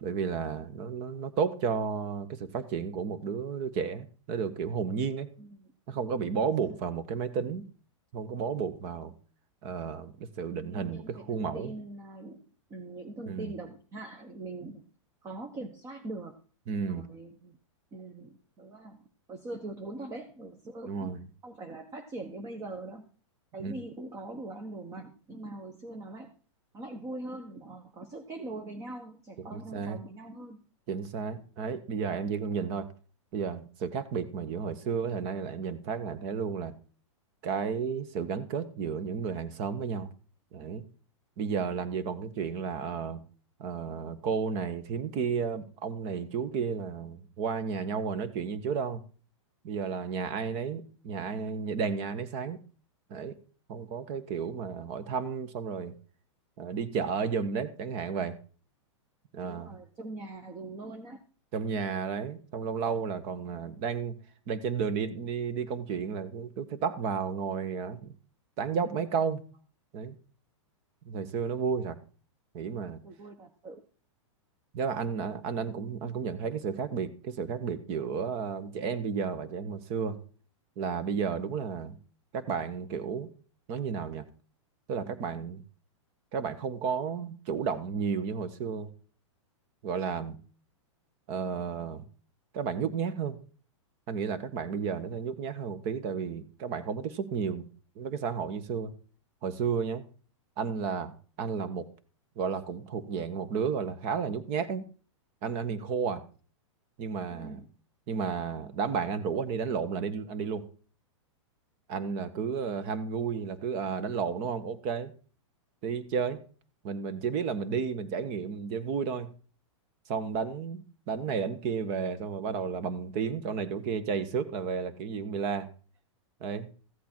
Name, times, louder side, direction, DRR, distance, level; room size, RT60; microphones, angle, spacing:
voice 1, 0.0-5.3 5.9-7.6 8.1-9.1 9.6-11.7 13.3-13.5 16.7-17.1 20.9-21.2 23.6-23.7 29.4-30.0 30.9-32.9 33.3-36.7 37.4-40.1 40.5-40.8 41.4-43.2 43.6-49.0 49.6-52.6 53.1-53.4 53.7-55.9 56.6-58.4 59.3-59.7 61.5-64.1 64.5-68.1 68.6-69.4 69.9-70.1 71.0-71.9 72.5-73.0 74.7-80.2 80.8-82.0 82.3-83.3 83.7-84.2 84.9-85.6 86.3-88.9 89.8-90.4 91.3-92.0 92.5-93.4 94.1-97.7 98.0-98.9 99.4-100.1 100.6-101.9 102.4-104.8 105.4-106.2 107.0-107.6 108.1-110.6 111.9-115.1 115.8-116.4 116.8-119.3 120.1-125.7 126.4-126.7, right 6 dB, 35° right, 13 dB, 1.4 m, -32 dB
voice 2, 5.4-5.7 6.4-6.8 10.5-14.8 15.2-16.3 16.9-17.6 17.9-19.0 19.3-23.1 23.5-26.3 26.7-30.6 59.4-61.2 73.0-73.8 107.3-107.7, right 2 dB, 20° right, 6 dB, 1.2 m, -42 dB
14.5 x 8.2 x 4.6 m, 0.39 s
hypercardioid pair, 150°, 16 cm